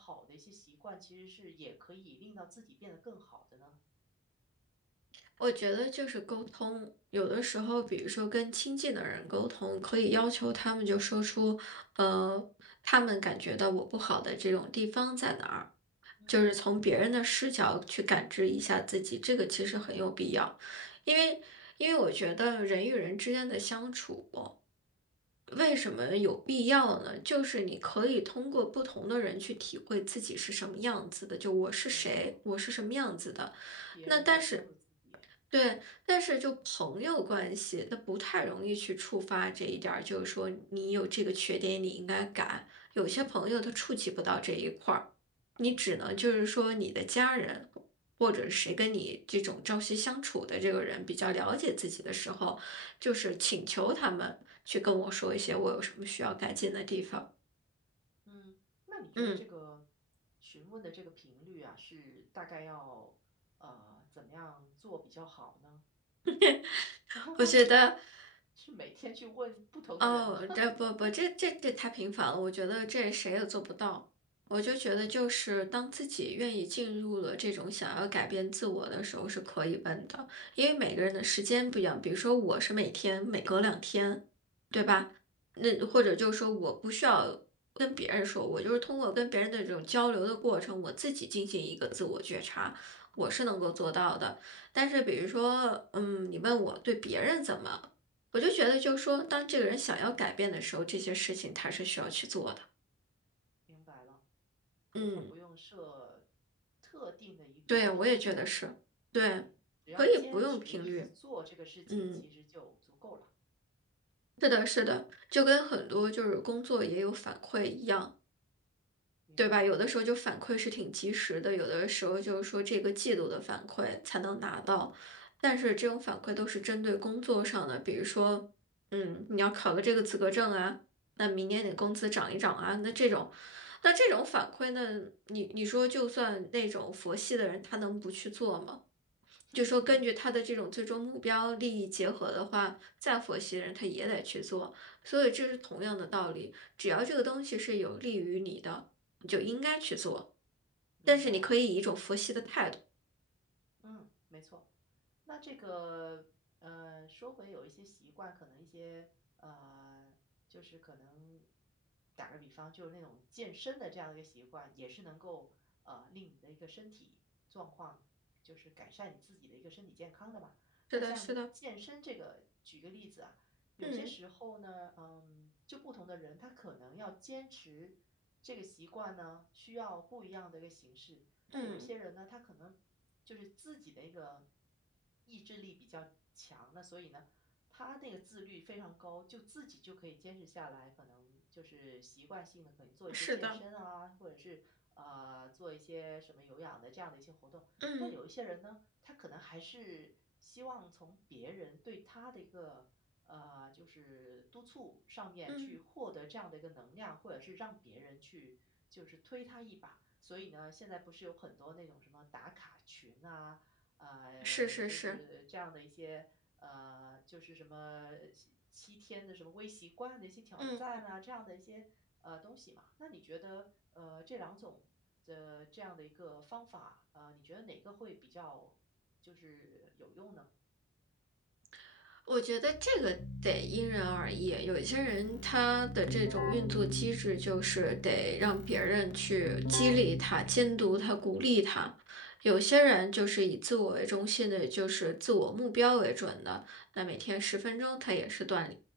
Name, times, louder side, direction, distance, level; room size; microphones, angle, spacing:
voice 1, 0.0-3.8 16.2-16.5 31.9-32.4 33.9-34.7 35.0-35.3 46.0-46.3 58.3-58.5 58.9-59.8 60.4-63.1 63.6-65.8 67.1-67.5 68.6-70.6 71.0-71.1 85.8-86.0 103.7-104.2 105.0-106.2 106.8-107.9 108.1-108.4 109.2-109.5 109.9-113.3 115.7-116.0 119.3-119.8 139.5-140.0 151.0-151.5 153.8-154.6 155.3-156.2 156.6-159.1 159.4-160.1 160.5-161.5 162.2-165.5 165.8-167.1 167.5-168.0 168.4-171.3 171.6-173.5 173.8-177.9 178.4-181.2 181.5-182.7 183.3-184.4 185.3-186.1 186.4-187.2 187.7-198.7 199.0-200.1 200.4-202.8 203.2-208.5 208.9-210.0 210.2-216.2 216.6-218.4 218.7-221.8 222.2-223.6 223.9-224.9 225.2-228.7 229.2-230.5 240.8-241.0, right 2 dB, 20° right, 1.2 m, -51 dB
voice 2, 5.4-15.7 16.3-24.5 25.5-34.6 35.5-45.0 45.6-47.7 48.2-57.2 59.2-59.4 66.2-68.3 70.0-74.0 74.5-84.2 84.7-85.0 85.6-87.4 87.8-97.8 98.3-102.6 104.9-105.3 107.7-108.6 109.1-109.4 110.0-111.1 111.9-112.2 114.4-115.0 115.3-118.1 119.4-128.4 128.9-130.7 131.2-138.8 139.5-148.8 149.2-150.2 151.1-152.7 170.9-171.4 173.8-174.1 181.5-181.8 193.1-193.6 197.8-198.1 205.5-205.7 214.4-215.2 220.6-220.8 231.7-231.9 232.3-233.1 233.4-248.7, right 2 dB, 70° right, 0.6 m, -32 dB
Keyboard (musical), 232.7-241.0, left 2 dB, 60° left, 0.6 m, -40 dB
5.4 x 3.4 x 2.8 m
head